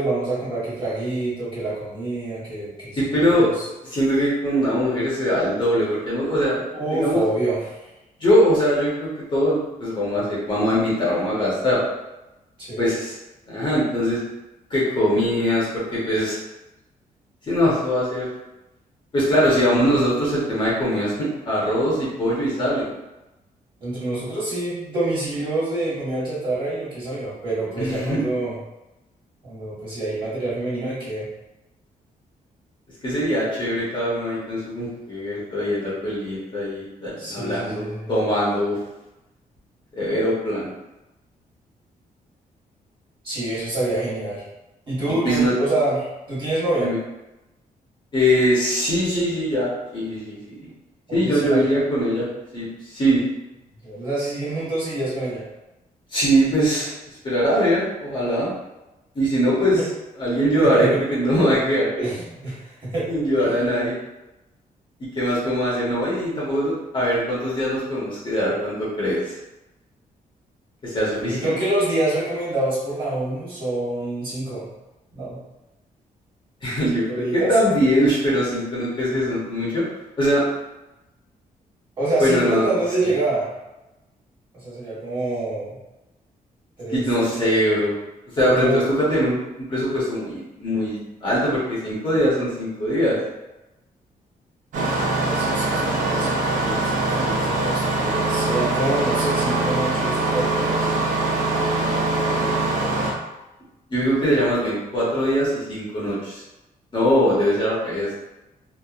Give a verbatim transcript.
vamos a comprar que traguito, que la comida, que, que Sí, pero ciertos... siento que con una mujer se da el doble, porque no, o sea, Uf, digamos, obvio. yo, o sea, yo creo que todo, pues vamos a hacer, vamos a invitar, vamos a gastar, Sí. pues, ajá, entonces, ¿qué comidas? Porque, pues, si no, eso va a ser, pues claro, si vamos nosotros, el tema de comidas, arroz y pollo y sal. Entre nosotros sí, domicilios de comida chatarra y lo que salga, pero pues ya cuando, cuando pues si hay material femenino que... Es que sería chévere cada uno ahí con su mujer, trayendo la pelita y tal, Sí, sí, hablando, sí. tomando, severo plan. Sí, eso estaría genial. ¿Y tú, Y pues, tú, o no- sea, tú tienes novia? eh, sí, sí, sí, ya, sí, sí, sí, sí. Sí, yo, yo Oficial. iría con ella, sí, sí. O sea, si siguen juntos y ya es con ella. Sí, pues, esperar a ver, ojalá. Y si no, pues, alguien lloraré, porque no va a quedar sin llorar a nadie. ¿Y qué más podemos hacer? No, y tampoco, a ver, ¿cuántos días nos podemos quedar? ¿Cuánto crees que sea Yo creo que suficiente? los días recomendados por la ONU son cinco, ¿no? Yo ¿Cinco creo que días? también, ush, pero cinco no crees que son mucho. O sea, O sea, bueno, cinco no, tratando de sí. llegar. O sea, sería como Y no tres. sé, bro. O sea, pero entonces toca Cuatro. tener un, un presupuesto muy, muy alto, porque cinco días son cinco días. Sí, sí, sí, tendría cinco días, cinco días, cinco días, cinco días. Serían como, no sé, cinco noches, cuatro días. Yo digo que sería más bien cuatro días y cinco noches. No, debe ser al revés.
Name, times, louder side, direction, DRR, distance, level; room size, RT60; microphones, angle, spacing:
voice 1, 0.0-3.6 6.7-7.8 12.6-12.8 23.8-28.6 29.4-31.3 37.2-38.2 43.2-44.4 44.9-46.9 51.1-51.7 53.8-55.4 59.8-59.9 60.6-60.9 62.0-63.1 63.4-63.5 71.2-74.7 75.1-75.4 76.9-77.5 82.0-83.5 84.5-85.7 86.8-87.0 87.3-87.5 88.4-88.8 94.8-101.0, right 2 dB, 35° right, -9 dB, 1.2 m, -26 dB
voice 2, 3.0-3.5 3.8-6.6 6.9-7.2 8.2-11.8 12.8-13.1 13.5-14.2 14.7-16.4 17.4-18.3 19.1-22.9 27.8-28.3 33.0-38.8 40.0-40.7 45.2-45.5 46.8-47.0 48.1-50.7 51.1-52.3 52.5-53.2 56.1-58.5 59.1-59.8 60.2-61.9 63.1-63.9 65.1-69.3 70.8-71.6 76.6-79.8 80.2-80.4 82.2-83.1 86.9-88.0 88.3-93.2 103.9-106.4 106.9-108.2, equal, 35° left, -7 dB, 0.7 m, -22 dB
Engine starting, 94.7-103.1, right 2 dB, 60° right, 0.5 m, -22 dB
2.9 x 2.0 x 2.4 m, 0.98 s
wide cardioid pair, 165°, 15 cm